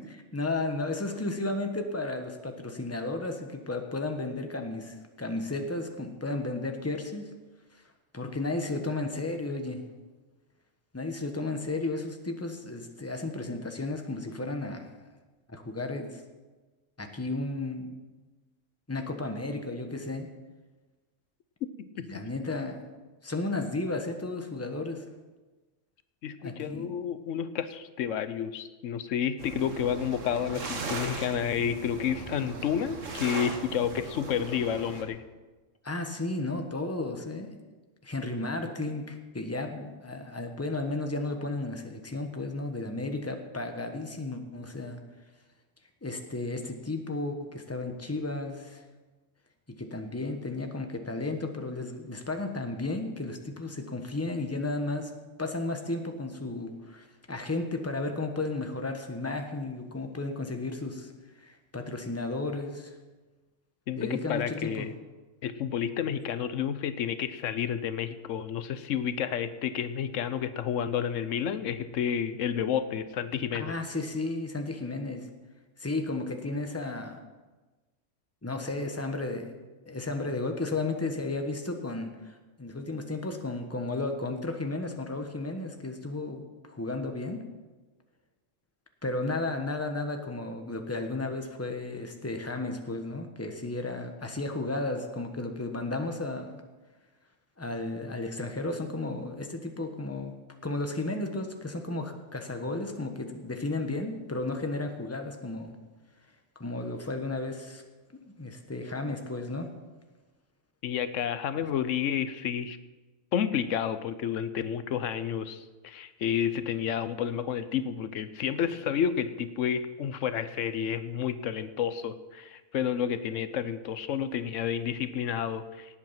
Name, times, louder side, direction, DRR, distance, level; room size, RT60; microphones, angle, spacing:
voice 1, 0.3-7.3 8.1-9.8 10.9-14.9 15.5-16.2 17.0-17.9 18.9-20.3 22.0-22.9 23.2-25.0 26.4-26.9 35.8-37.5 38.0-45.0 46.0-48.8 49.8-55.1 55.4-61.1 61.4-62.9 64.0-64.9 73.5-75.3 75.8-77.2 78.4-79.5 79.9-87.4 89.0-96.6 97.6-100.3 100.6-105.8 106.6-107.8 108.1-109.7, left 2 dB, 10° left, 5 dB, 1.2 m, -33 dB
voice 2, 26.2-35.2 63.9-64.9 65.4-73.7 110.8-112.8 113.3-126.0, left 8 dB, 90° left, 13 dB, 1.1 m, -30 dB
sound 1, 29.4-35.0, right 4 dB, 85° right, 1.9 m, -38 dB
18.0 x 8.4 x 5.8 m, 1.2 s
omnidirectional pair, 1.3 m